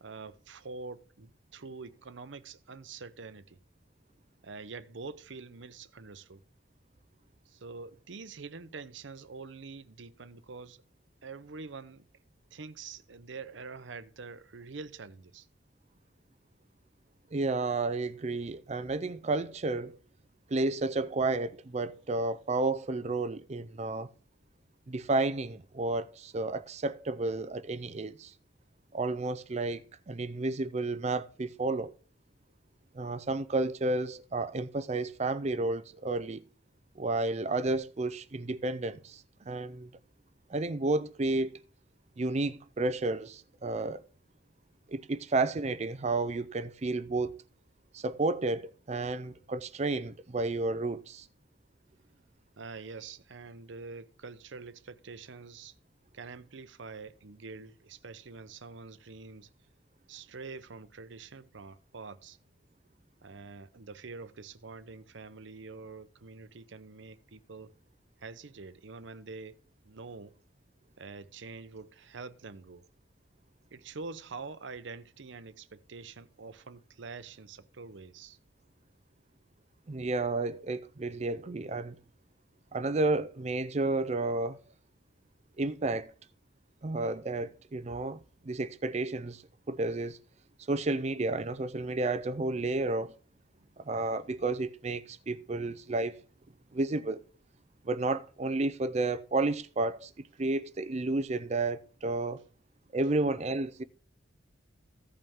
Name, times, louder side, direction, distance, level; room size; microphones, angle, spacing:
voice 1, 0.0-3.6 4.4-6.4 7.5-10.8 11.2-12.0 12.5-15.5 52.6-55.7 56.1-59.5 60.1-62.4 63.2-67.7 68.2-70.3 71.0-72.9 73.7-78.4, right 4 dB, 70° right, 0.7 m, -45 dB
voice 2, 17.3-20.0 20.5-24.1 24.9-28.3 28.9-31.9 32.9-36.4 37.0-39.9 40.5-41.6 42.2-44.0 44.9-47.4 47.9-51.3 79.9-81.9 82.7-84.6 85.6-86.1 86.8-88.2 88.4-89.4 89.7-90.2 90.7-93.2 93.8-96.2 96.7-97.2 97.8-102.4 102.9-103.8, right 2 dB, 35° right, 0.5 m, -31 dB
15.5 x 5.4 x 3.6 m
head